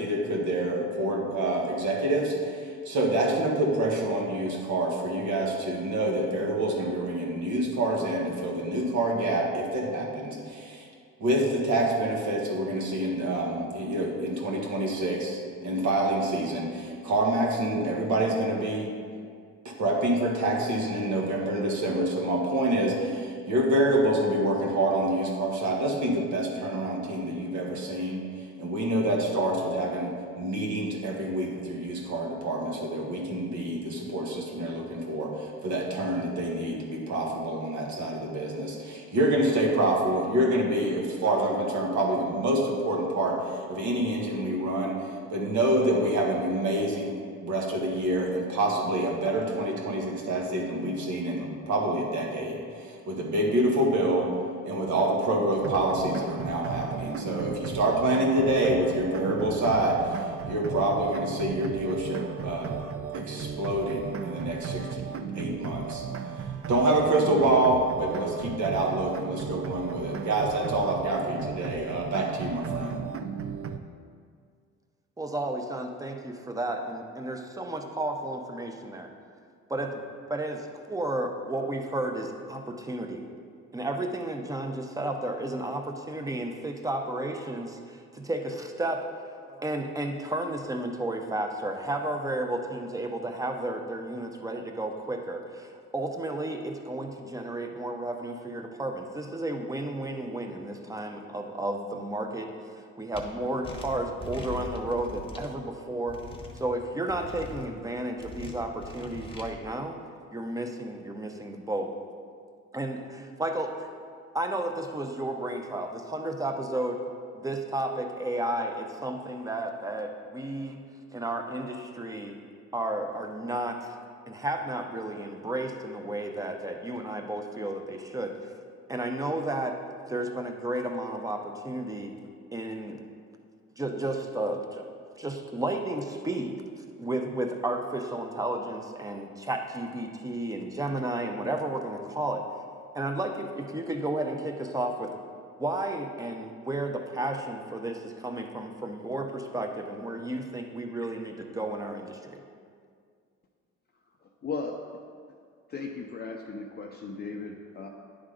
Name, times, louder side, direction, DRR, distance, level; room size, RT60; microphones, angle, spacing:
voice 1, 0.0-10.9 11.2-18.9 19.8-28.2 28.6-47.1 47.4-62.7 63.1-65.0 65.3-66.0 66.7-73.0, right 1 dB, 70° right, -1 dB, 1.5 m, -27 dB
sound 1, 55.6-73.8, right 7 dB, 50° right, 0.5 m, -36 dB
voice 2, 75.2-79.1 79.7-80.0 80.3-83.3 83.7-89.0 89.4-102.5 103.0-106.2 106.5-110.0 110.3-111.9 112.7-113.9 114.3-117.0 117.3-120.8 121.1-122.4 122.7-123.9 124.3-128.3 128.9-129.8 130.1-132.1 132.5-133.0 133.8-134.8 135.2-136.6 137.0-142.4 142.9-145.1 145.6-152.4, right 1 dB, 10° right, 4 dB, 0.7 m, -32 dB
sound 2, 103.1-103.2 103.6-105.5 106.1-106.6 107.1-107.7 108.2-109.5, left 2 dB, 15° left, 1.0 m, -41 dB
voice 3, 154.4-154.8 155.7-157.9, left 4 dB, 35° left, 1 dB, 0.5 m, -36 dB
10.0 x 3.6 x 5.0 m, 2.1 s
cardioid pair, 90°, 30 cm